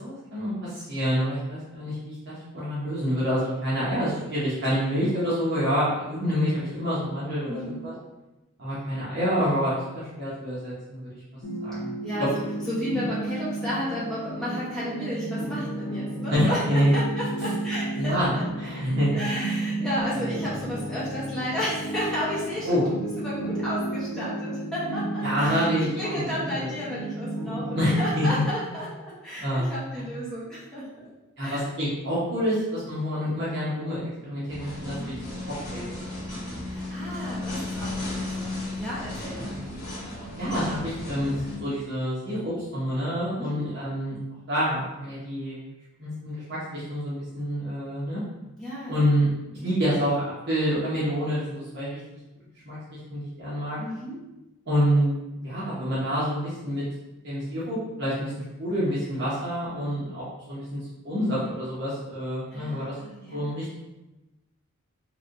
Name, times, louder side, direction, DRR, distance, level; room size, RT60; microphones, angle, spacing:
voice 1, 0.0-7.9 8.6-11.0 11.6-11.9 12.2-12.3 16.3-17.0 18.0-19.4 20.1-20.3 22.6-22.8 25.2-26.3 26.6-26.7 27.7-28.4 29.4-30.1 31.4-35.2 35.5-36.0 39.4-39.6 40.4-44.2 44.5-45.6 46.0-48.2 48.9-49.3 49.6-52.0 52.6-52.8 53.1-53.8 54.7-55.1 55.4-56.8 57.2-60.8 61.0-63.0 63.3-63.7, equal, 55° right, -9 dB, 0.8 m, -27 dB
voice 2, 7.5-8.0 12.0-18.1 19.1-31.0 31.4-31.6 36.7-39.5 43.4-43.6 48.6-49.0 49.6-49.7 53.8-54.2 62.5-63.6, equal, 5° left, -10 dB, 0.8 m, -33 dB
sound 1, 11.4-28.5, right 1 dB, 70° left, 0.7 m, -33 dB
sound 2, 34.5-41.6, left 2 dB, 50° left, 1.2 m, -34 dB
3.3 x 2.6 x 2.5 m, 1.0 s
head